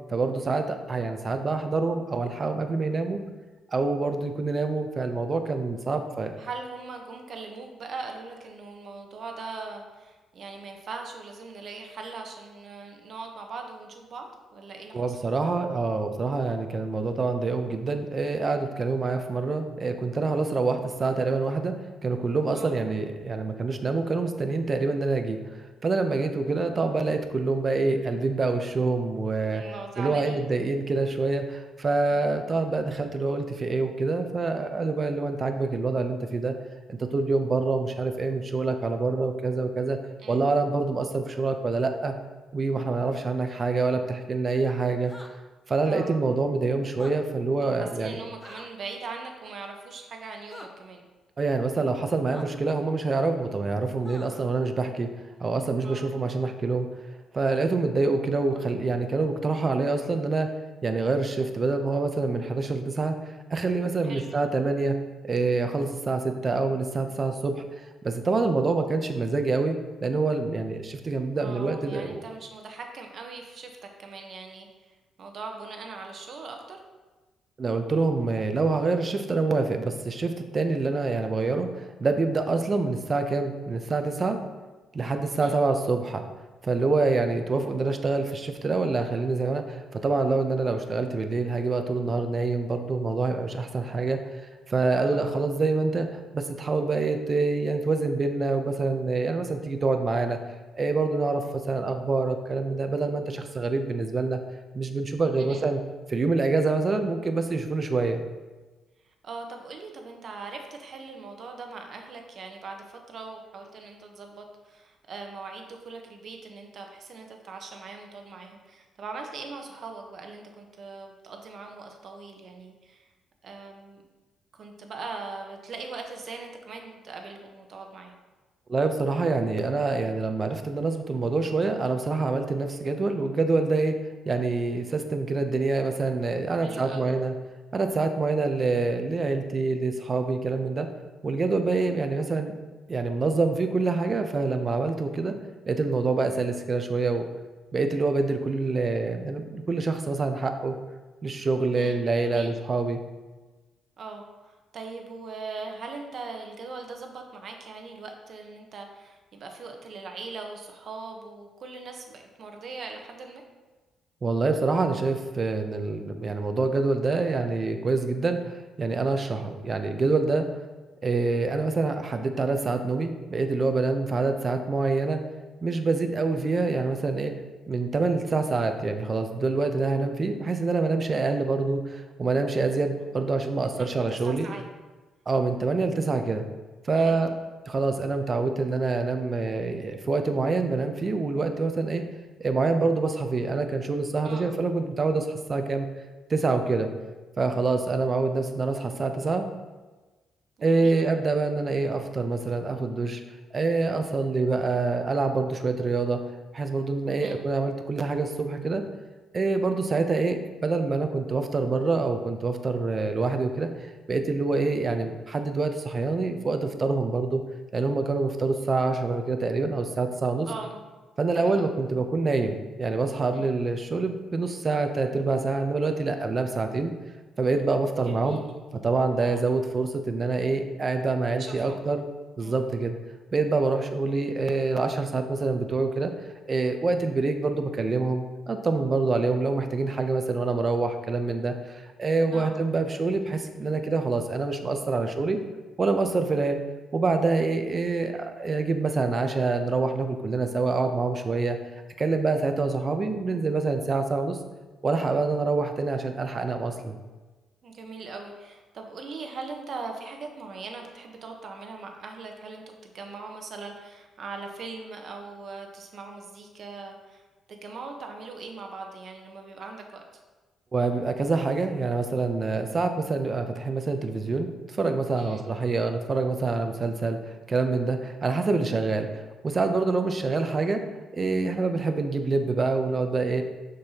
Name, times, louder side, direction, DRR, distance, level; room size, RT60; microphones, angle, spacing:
voice 1, 0.1-3.2 3.7-6.3 14.9-21.7 22.0-25.4 25.8-29.6 30.0-36.5 36.9-40.0 40.3-42.1 42.5-45.1 45.7-48.2 51.4-55.1 55.4-56.9 57.3-60.5 60.8-65.0 65.3-72.2 77.6-84.4 84.9-86.2 86.6-100.4 100.7-104.4 104.7-105.8 106.1-108.2 128.7-134.0 134.3-137.3 137.7-140.9 141.2-142.5 142.9-145.3 145.7-147.3 147.7-150.7 151.2-153.0 164.2-170.5 171.0-175.2 175.6-177.3 177.7-184.5 185.3-186.4 186.8-187.3 187.7-192.0 192.4-195.9 196.3-196.9 197.4-199.5 200.6-203.2 203.5-206.2 206.5-208.8 209.3-213.7 214.1-217.4 217.7-220.5 221.2-226.9 227.4-228.4 228.8-232.0 232.4-232.9 233.3-236.1 236.5-245.4 245.8-246.6 246.9-251.6 252.0-254.4 254.8-257.0 270.7-280.8 281.1-283.4, right 3 dB, 35° right, 7 dB, 0.6 m, -26 dB
voice 2, 6.4-15.1 22.5-22.7 29.5-30.5 32.1-32.2 40.2-40.4 45.8-46.3 47.6-51.0 55.8-56.0 64.0-64.3 71.4-76.8 85.4-85.6 94.9-95.3 105.4-105.6 109.1-123.1 123.4-124.0 124.5-128.1 136.6-137.1 151.7-152.5 154.0-163.4 182.9-183.0 183.5-184.6 186.9-187.2 194.2-194.5 200.6-200.9 207.1-207.4 220.5-220.8 221.3-221.7 223.3-223.6 228.1-228.4 229.2-229.4 231.4-231.8 232.4-232.6 242.3-242.5 257.6-270.0 275.1-275.4, right 4 dB, 55° right, 3 dB, 0.9 m, -40 dB
Sampli Ha, 45.0-45.3 46.9-47.1 48.4-48.7 50.5-50.7 52.3-52.5 54.0-54.5, left 1 dB, 15° left, 0.6 m, -44 dB
6.7 x 5.3 x 2.9 m, 1.2 s
cardioid pair, 90°, 0 cm